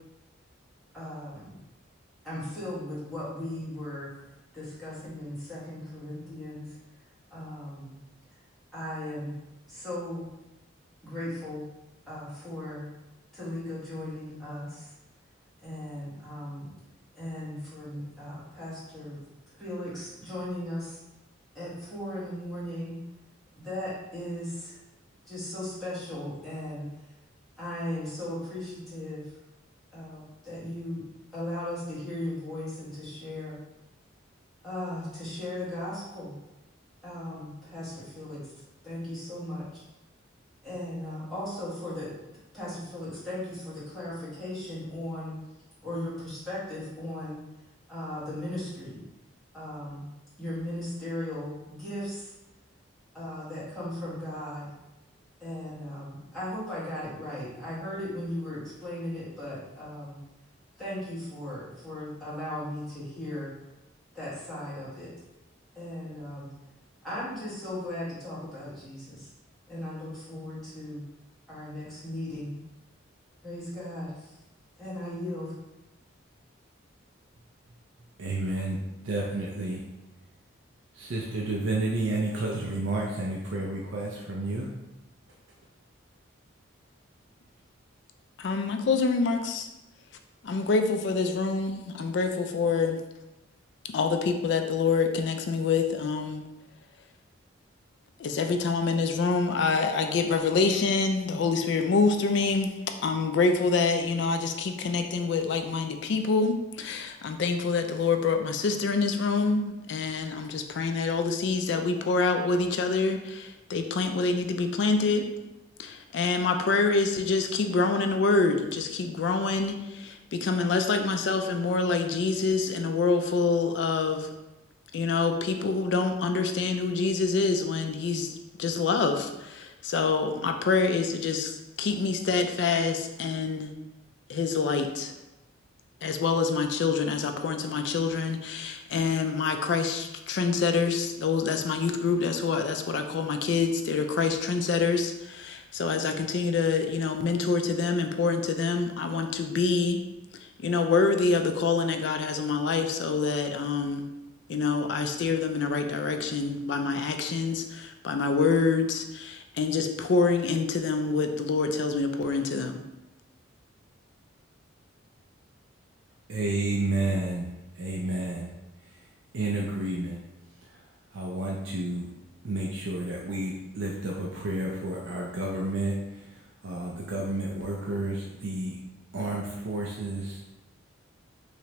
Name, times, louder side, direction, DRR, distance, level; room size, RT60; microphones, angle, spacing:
voice 1, 0.9-1.6 2.2-4.1 4.5-6.8 7.3-7.9 8.7-9.3 9.7-10.3 11.0-11.7 12.1-12.9 13.3-14.9 15.6-16.7 17.1-19.2 19.6-21.0 21.5-23.0 23.6-24.8 25.2-26.9 27.6-29.3 29.9-31.0 31.3-33.6 34.6-36.3 37.0-38.5 38.8-39.8 40.6-42.1 42.5-45.4 45.8-47.4 47.9-49.0 49.5-50.1 50.4-52.3 53.1-54.7 55.4-60.2 60.7-63.5 64.1-65.1 65.7-66.5 67.0-69.3 69.7-71.0 71.5-72.5 73.4-74.3 74.8-75.6, left 1 dB, ahead, -11 dB, 1.2 m, -37 dB
voice 2, 78.2-78.8 79.0-79.8 80.9-84.7 166.3-168.5 168.8-169.1 169.3-170.2 170.6-172.1 172.4-178.8 179.1-180.4, right 2 dB, 70° right, -2 dB, 0.5 m, -31 dB
voice 3, 88.4-89.7 90.4-93.0 93.9-96.4 98.2-102.7 103.0-115.2 115.8-124.3 124.9-133.7 134.3-135.1 136.0-150.0 150.6-154.1 154.5-162.8, left 4 dB, 60° left, 6 dB, 0.3 m, -26 dB
3.2 x 2.8 x 2.9 m, 0.99 s
head